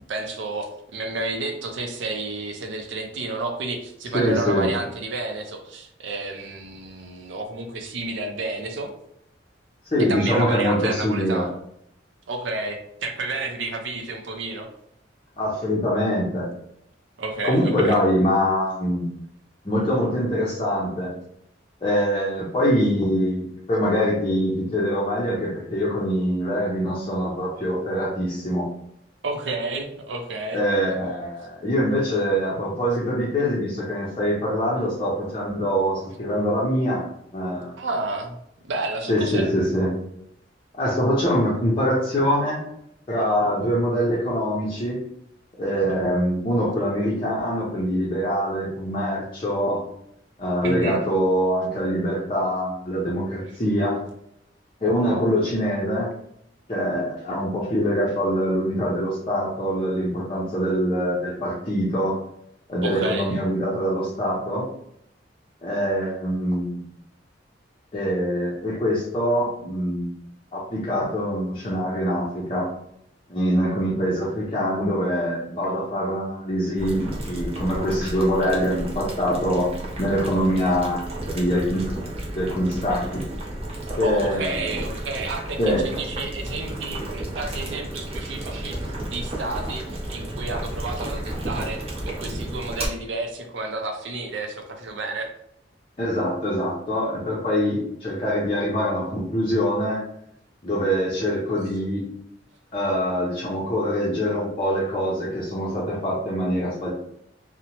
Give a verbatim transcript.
penso, mi mi avevi detto te sei, sei del Trentino, no? Quindi si Sì, parlerà sì. una variante di Veneto, ehm, o comunque simile al Veneto, e Sì, también una diciamo che è variante molto del simile. napoletano. Ok, che poi bene vi capite un pochino. Assolutamente. Ok, Comunque, ok. dai, ma mh, molto molto interessante. Eh, poi, poi magari ti, ti chiederò meglio anche perché io con i verbi non sono proprio ferratissimo. Ok, ok. Eh, io invece, a proposito di tesi, visto che ne stai parlando, sto facendo, sto scrivendo la mia. Eh, Ah, bella, su sì, sì, sì, cos'è? sì. Eh, sto facendo una comparazione tra due modelli economici, ehm, uno quello americano, quindi liberale, il commercio, eh, Mhm. legato anche alla libertà, alla democrazia, e uno è quello cinese, che è un po' più legato all'unità dello Stato, all'importanza del, del partito e Ok, dell'economia guidata dallo Stato. Ehm, e, e questo mh, applicato in uno scenario in Africa, in alcuni paesi africani, dove vado a fare un'analisi di come questi due modelli hanno impattato nell'economia di alcuni, di alcuni stati. ok, Eh, ok. Ah, perché c'è eh, dici esempi, potresti esempi specifici di stati in cui hanno provato ad analizzare per questi due modelli diversi e come è andata a finire, se ho capito bene. Esatto, esatto, e per poi cercare di arrivare a una conclusione dove cerco di, eh, diciamo, correggere un po' le cose che sono state fatte in maniera sbagliata.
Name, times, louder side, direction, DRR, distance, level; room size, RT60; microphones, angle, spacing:
voice 1, 0.1-8.9 10.0-11.6 12.3-14.7 17.2-18.0 29.2-30.6 32.0-32.1 37.8-38.4 38.6-39.5 50.6-51.0 62.8-63.4 84.0-95.3, right 2 dB, 75° right, 4 dB, 0.5 m, -31 dB
voice 2, 4.1-4.7 9.9-11.5 15.4-16.5 17.4-19.1 19.6-21.1 21.8-28.7 30.5-37.1 37.3-37.7 39.1-39.9 40.8-42.6 43.1-45.0 45.6-49.8 50.4-54.0 54.8-56.1 56.7-62.2 62.7-64.7 65.6-66.9 67.9-70.2 70.5-72.7 73.3-79.7 80.0-82.1 82.3-83.2 84.0-84.8 85.6-85.8 96.0-100.0 100.6-102.0 102.7-106.9, equal, 30° left, -7 dB, 0.5 m, -24 dB
Boiling, 76.8-92.9, right 1 dB, 35° right, 0.7 m, -32 dB
2.8 x 2.1 x 2.8 m, 0.74 s
head